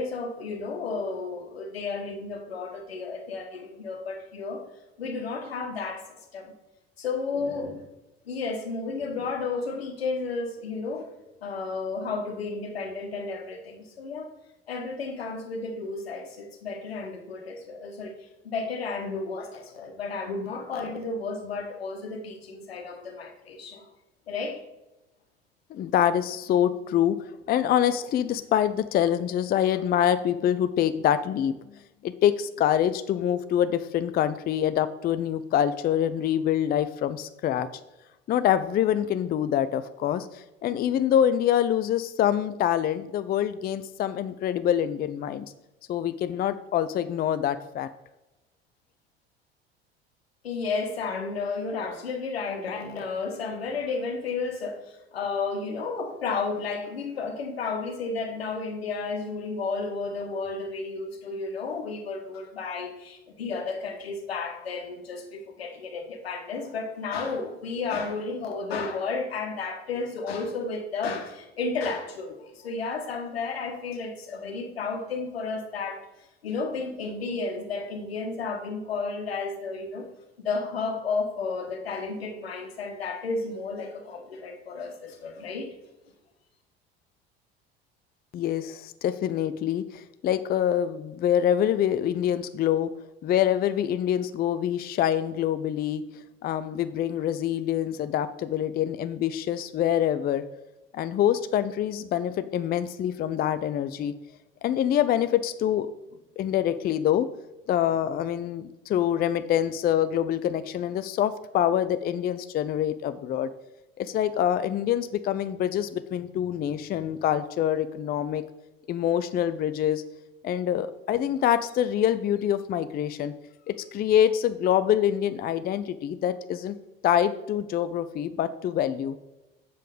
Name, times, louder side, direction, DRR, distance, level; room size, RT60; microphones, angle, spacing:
voice 1, 0.0-4.6 5.0-6.5 7.0-7.8 8.2-11.1 11.4-14.3 14.7-23.9 24.3-24.6 50.4-80.1 80.4-85.8, left 4 dB, 80° left, 5 dB, 1.3 m, -32 dB
voice 2, 25.7-31.5 32.0-37.7 38.3-45.5 45.9-47.9 88.3-92.9 93.2-96.0 96.4-100.4 100.9-104.2 104.6-105.9 106.4-107.3 107.7-113.5 114.0-118.4 118.9-120.0 120.4-123.3 123.7-126.8 127.0-129.2, left 10 dB, 30° left, 12 dB, 0.5 m, -25 dB
7.6 x 6.9 x 4.9 m, 1.0 s
figure-of-eight pair, 65°, 30 cm